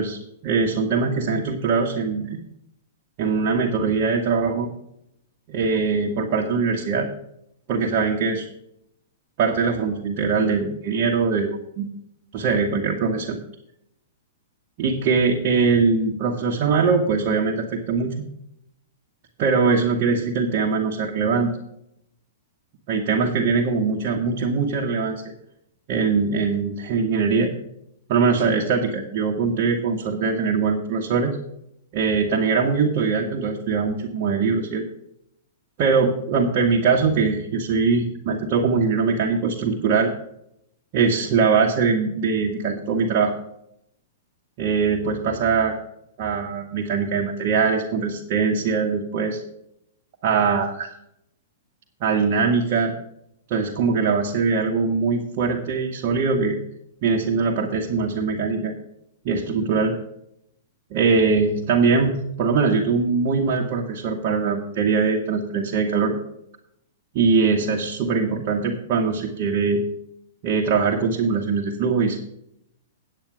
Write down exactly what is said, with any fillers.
Eh, son temas que están estructurados en, en una metodología de trabajo eh, por parte de la universidad, porque saben que es parte de la formación integral del ingeniero, de, no sé, de cualquier profesional. Y que el profesor sea malo, pues obviamente afecta mucho, pero eso no quiere decir que el tema no sea relevante. Hay temas que tienen como mucha, mucha, mucha relevancia en, en, en ingeniería, por lo menos estática. Yo conté con suerte de tener buenos profesores, eh, también era muy autodidacta, entonces estudiaba mucho como de libros, ¿cierto? Pero en mi caso, que yo soy más que todo como ingeniero mecánico estructural, es la base de, de, de todo mi trabajo. Eh, después pasa a mecánica de materiales con resistencia, después a, a dinámica. Entonces como que la base de algo muy fuerte y sólido que viene siendo la parte de simulación mecánica y estructural. Eh, también, por lo menos yo tuve un muy mal profesor para la materia de transferencia de calor, y esa es súper importante cuando se quiere eh, trabajar con simulaciones de flujo. Y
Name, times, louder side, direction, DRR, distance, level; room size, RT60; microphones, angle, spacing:
voice 1, 0.0-2.4 3.2-4.7 5.5-7.1 7.7-8.4 9.4-11.9 12.3-13.4 14.8-18.2 19.4-21.5 22.9-25.2 25.9-27.5 28.1-31.4 31.9-34.9 35.8-40.1 40.9-43.3 44.6-45.8 46.2-49.4 50.2-50.9 52.0-52.9 53.5-56.6 57.0-58.7 59.2-60.0 60.9-66.2 67.1-69.8 70.4-72.2, right 5 dB, 45° right, 0 dB, 1.4 m, -22 dB
9.1 x 8.9 x 5.0 m, 0.76 s
hypercardioid pair, 115°, 0 cm